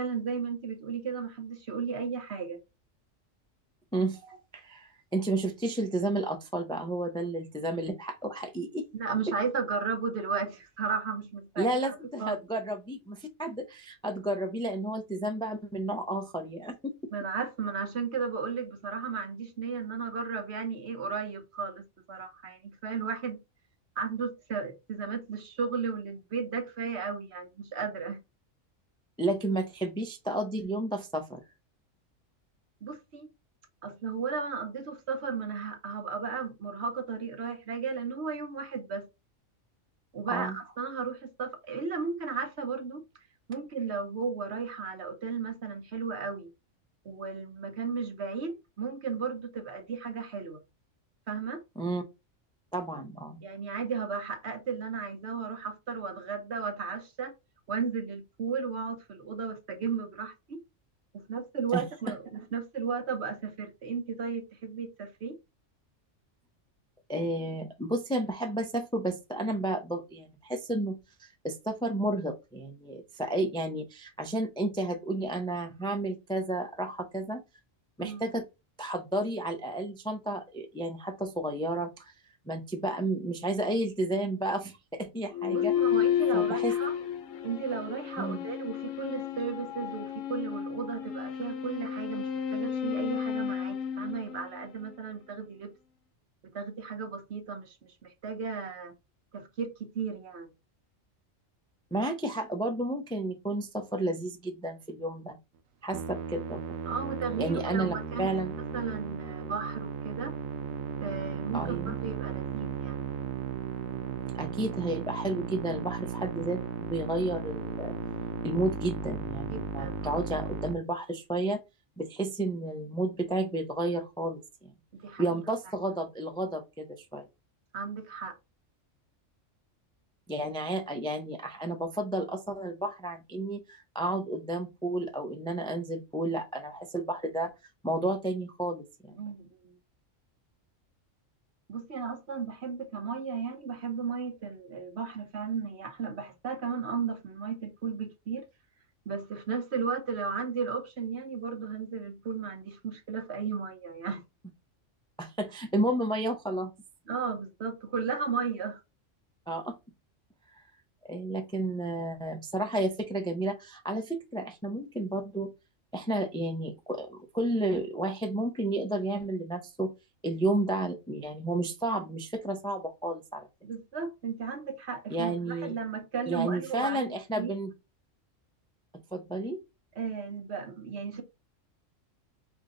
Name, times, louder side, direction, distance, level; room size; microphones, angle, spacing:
voice 1, 0.0-2.6 8.9-11.9 12.2-12.4 17.1-21.8 22.1-23.4 24.0-28.2 32.8-33.3 33.8-39.1 40.1-43.0 43.5-46.5 47.0-50.6 51.3-51.6 53.4-57.3 57.7-60.6 61.3-65.4 78.0-78.2 85.5-86.9 87.4-95.7 96.5-97.8 98.0-98.9 99.3-100.5 106.9-108.3 108.7-110.3 111.0-113.0 119.5-120.2 125.0-125.4 127.7-128.3 139.2-139.4 141.7-148.4 149.1-154.2 157.1-158.8 173.6-177.5 180.0-181.2, right 5 dB, 60° right, 1.1 m, -34 dB
voice 2, 4.5-8.8 11.6-16.9 29.2-31.4 40.3-40.6 51.8-52.0 52.7-53.4 61.7-62.1 67.1-77.4 78.0-78.5 78.8-82.1 82.5-85.7 86.3-86.8 88.2-88.4 101.9-105.4 105.8-106.6 107.4-108.5 111.5-111.9 114.3-117.9 118.4-121.6 122.0-124.7 125.2-127.3 130.3-137.5 137.8-139.2 155.2-156.7 159.5-159.8 161.1-165.5 165.9-169.9 170.2-173.5 175.1-175.7 176.3-177.7 179.1-179.6, right 2 dB, 5° left, 0.4 m, -32 dB
sound 1, 85.3-95.0, left 9 dB, 80° left, 1.1 m, -32 dB
Musical instrument, 105.9-120.7, right 6 dB, 90° right, 1.0 m, -36 dB
4.9 x 2.7 x 3.7 m
omnidirectional pair, 1.3 m